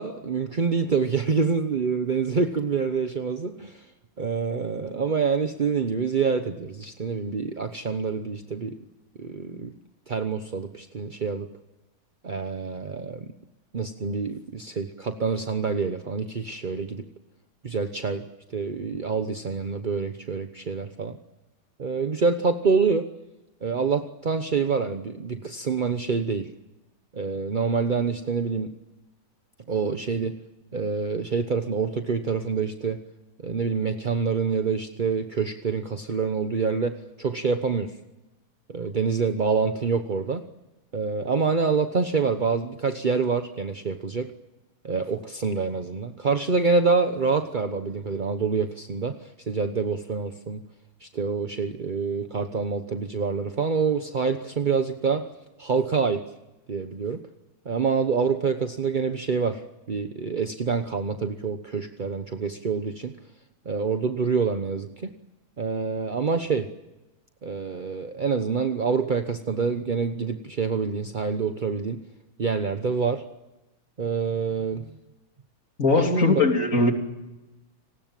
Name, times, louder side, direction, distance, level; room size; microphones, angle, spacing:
voice 1, 0.0-3.9 4.2-8.8 9.2-9.7 10.1-11.5 12.2-13.3 13.7-17.0 17.6-18.2 18.5-21.2 21.8-23.1 23.6-26.5 27.1-28.7 29.7-30.4 30.7-33.0 33.4-37.9 38.7-40.4 40.9-44.3 44.8-50.6 51.0-55.3 55.6-56.2 56.7-57.3 57.6-59.6 59.9-63.1 63.6-65.1 65.6-66.7 67.4-72.0 72.4-73.2 74.0-74.8 76.1-76.4, right 5 dB, 40° right, 0.7 m, -26 dB
voice 2, 75.8-76.9, left 3 dB, 40° left, 3.6 m, -20 dB
30.0 x 20.0 x 7.6 m
omnidirectional pair, 2.2 m